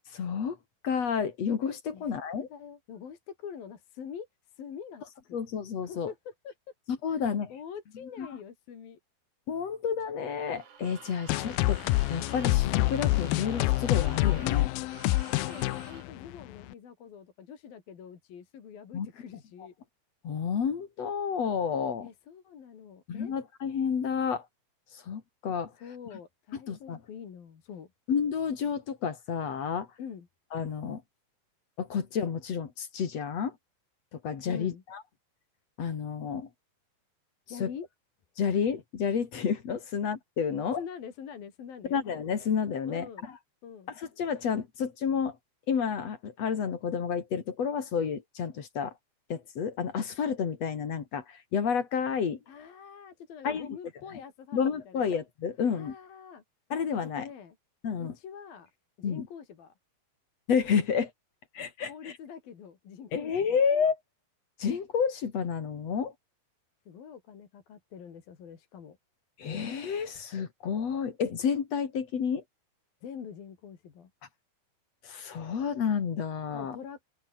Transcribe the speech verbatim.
そっか、汚してこない？絶対だよ。汚してくるのだ。炭炭がつく。そうそうそうそうそう。そうだね。落ちないよ、炭。ほんとだね。え、じゃあちょっとやっぱり私服だと色々失礼あるよね。ほんとズボンの膝小僧とか女子だけどうちすぐ破いてくるし。ほんと。え、そうなの。え？それは大変だ。そっか。そう、体あとさ、操服いいな。そう。運動場とかさ、うん。あの、ま、こっちはもちろん土じゃん？とか砂利じうん。ゃん？あの、そ砂利？砂利？砂利っていうの？砂っていうの？砂ね砂ね砂ね。砂だよね砂だよね。うん、うあ、あ、ん。そっちはちゃんそっちも今、ははるさんの子供が行ってるところはそういうちゃんとしたやつ？あのアスファルトみたいななんか柔らかいああ、ちょっとなんかああいうゴムっぽいアスファルゴムっトみたいな。ぽいやつ？うん。ああ、あれではない。えっとね、ううんうん。ちは人うん。工芝。公立だけど、人ええ！工芝。人工芝なの？すごいお金かかってるんですよ、それしかも。ええ、すごい。え、全体的に？全部人工芝。あ、そうなんもうだ。トラ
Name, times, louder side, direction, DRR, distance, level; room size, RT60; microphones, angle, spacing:
voice 1, 0.1-0.6 0.8-2.5 5.3-6.1 6.9-7.5 8.2-8.3 9.5-14.7 18.9-19.1 20.2-22.1 23.1-24.5 24.9-25.7 26.7-27.0 28.1-29.9 30.5-31.0 31.8-33.6 34.1-35.0 35.8-36.5 37.6-37.7 38.4-40.8 41.9-43.1 44.0-45.4 45.7-48.9 49.3-52.4 53.4-53.8 54.5-55.9 56.7-57.3 57.8-58.2 59.0-59.3 60.5-61.1 61.5-62.1 63.1-64.0 64.6-66.1 69.4-72.4 75.0-76.8, left 6 dB, 45° left, 3.1 m, -30 dB
voice 2, 2.4-5.4 5.8-6.5 7.1-9.0 15.4-19.7 22.0-23.3 25.8-27.9 30.0-30.3 34.4-34.8 37.5-37.9 40.7-42.0 42.9-43.3 43.6-43.9 52.5-55.2 55.7-56.4 57.0-57.6 58.0-58.7 59.0-59.7 61.9-63.6 66.9-69.0 73.0-74.1 76.5-77.0, left 7 dB, 65° left, 4.8 m, -45 dB
sound 1, 10.4-16.2, right 7 dB, 50° right, 4.1 m, -50 dB
sound 2, 11.3-16.7, left 19 dB, 80° left, 2.3 m, -27 dB
open air
omnidirectional pair, 4.5 m